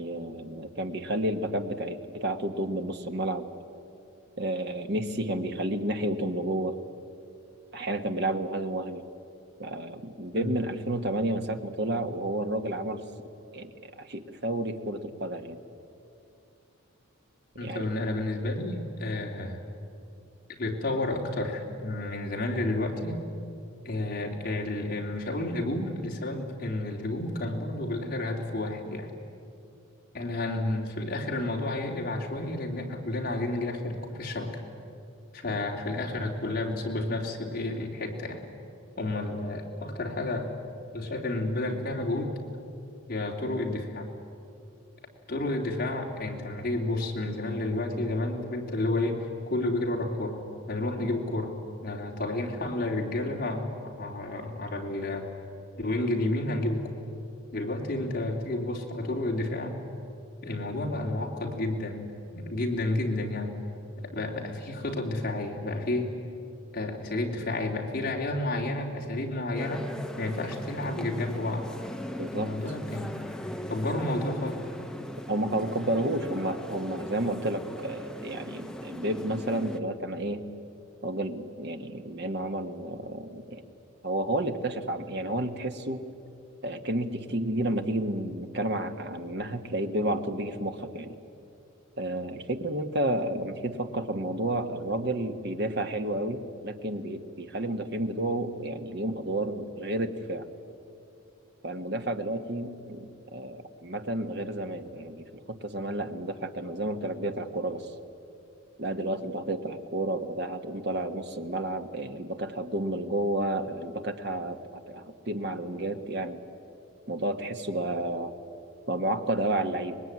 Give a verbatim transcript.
كان بيخلي الباكات بتاع- بتاعته تضم من نص الملعب. آه، ميسي كان بيخليه جناح يوطن لجوه، أحيانا كان بيلعبه مهاجم وهمي. بيب من ألفين وتمانية من ساعة ما طلع وهو الراجل عمل ص- يعني شيء ثوري في كرة القدم يعني. أنت من- يعني أنا بالنسبة لي آه، اللي اتطور أكتر من زمان لدلوقتي، آه، ال- مش هقول الهجوم لسبب إن الهجوم كان برضه بالآخر هدف واحد يعني. يعني هن في الآخر الموضوع هيقلب عشوائي لأن إحنا كلنا عايزين نجي آخر الكرة الشبكة، ففي الآخر كلها بتصب في نفس الإيه الحتة يعني. أمال أكتر حاجة أنا شايف إن بذل فيها مجهود هي طرق الدفاع. طرق الدفاع أنت لما تيجي تبص من زمان لدلوقتي، زمان عارف أنت اللي هو إيه، كله بيجري ورا الكورة، هنروح نجيب الكورة، آه، طالعين حملة رجالة على على ال- الوينج اليمين هنجيب الكورة. دلوقتي أنت بتيجي تبص على طرق الدفاع، الموضوع بقى معقد جدا جدا جدا يعني. بقى, بقى في خطط دفاعية، بقى في آه، أساليب دفاعية، بقى في لعيبة معينة بأساليب معينة ما ينفعش تلعب غير جنب بعض. بالظبط. يعني كبروا الموضوع خالص. هما ما كبروهوش، هما هما زي ما قلت لك. آه، يعني بيب مثلا دلوقتي أنا إيه، راجل يعني بما إنه عمل آه، يعني هو هو اللي اكتشف عم- يعني هو اللي تحسه. آه، كلمة تكتيك دي لما تيجي نتكلم عن- عنها تلاقي بيب على طول بيجي في مخك يعني. آه، الفكرة إن أنت لما تيجي تفكر في الموضوع، الراجل بيدافع حلو قوي، لكن بي- بيخلي المدافعين بتوعه يعني ليهم أدوار غير الدفاع. فالمدافع دلوقتي آه، عامة غير زمان يعني. في الخطة زمان لا، المدافع كان زي ما قلت لك بيقطع الكورة بس. لا دلوقتي أنت هتقطع الكورة وبعدها هتقوم طالع نص الملعب، آه، الباكات هتضم لجوه، الباكات هت- هتطير مع الونجات يعني. الموضوع تحسه بقى بقى معقد قوي على اللعيبة.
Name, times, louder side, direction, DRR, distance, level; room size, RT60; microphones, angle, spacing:
voice 1, 0.0-3.5 4.4-6.8 7.7-9.0 9.6-13.0 13.5-15.6 17.6-17.9 72.2-72.5 73.9-74.0 75.3-80.5 81.0-83.6 84.0-86.0 86.6-91.1 92.0-100.5 101.6-107.9 108.8-116.4 117.1-118.3 118.9-120.0, right 1 dB, 50° right, 7 dB, 1.4 m, -31 dB
voice 2, 17.5-19.6 20.6-23.2 23.8-29.1 30.1-34.6 35.3-38.4 39.0-40.5 40.9-42.3 43.1-44.1 45.3-50.4 50.7-55.3 55.8-56.8 57.5-59.8 60.4-63.6 64.1-66.1 66.7-69.9 70.2-71.7 72.3-73.1 73.7-74.6, left 2 dB, 40° left, 0 dB, 3.1 m, -31 dB
sound 1, 69.5-79.8, equal, 5° left, 0.7 m, -39 dB
25.0 x 21.0 x 9.5 m, 2.7 s
head